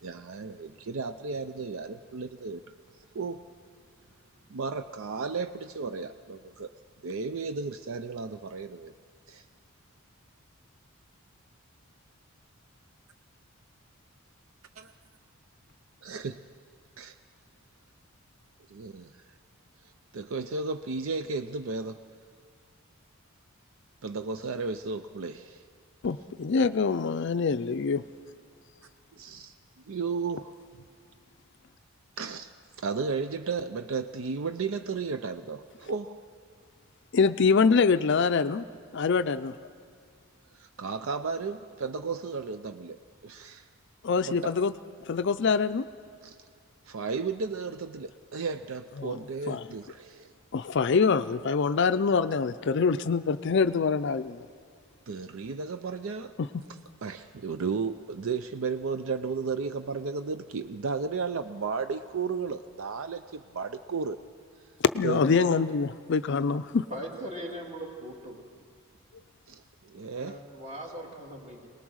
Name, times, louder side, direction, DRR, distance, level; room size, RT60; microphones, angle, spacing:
voice 1, 0.0-2.6 3.1-3.4 4.5-6.7 7.0-8.9 9.3-9.4 14.8-14.9 16.0-16.4 17.0-17.1 18.7-19.1 20.1-22.0 24.0-25.6 29.2-29.5 29.9-30.6 32.2-32.5 32.8-36.2 40.5-43.7 44.2-44.5 46.2-46.4 46.9-50.3 55.1-56.4 57.0-64.2 65.0-65.5 69.5-70.3, right 4 dB, 60° right, 10 dB, 0.5 m, -34 dB
voice 2, 26.0-28.0 37.1-38.7 38.9-39.5 44.0-44.7 45.1-45.9 49.0-49.7 50.5-54.5 56.4-56.5 64.8-66.9, left 5 dB, 50° left, 12 dB, 0.4 m, -25 dB
voice 3, 66.9-68.4 70.1-71.7, equal, 30° right, 0 dB, 2.6 m, -40 dB
23.0 x 19.0 x 6.3 m, 2.1 s
head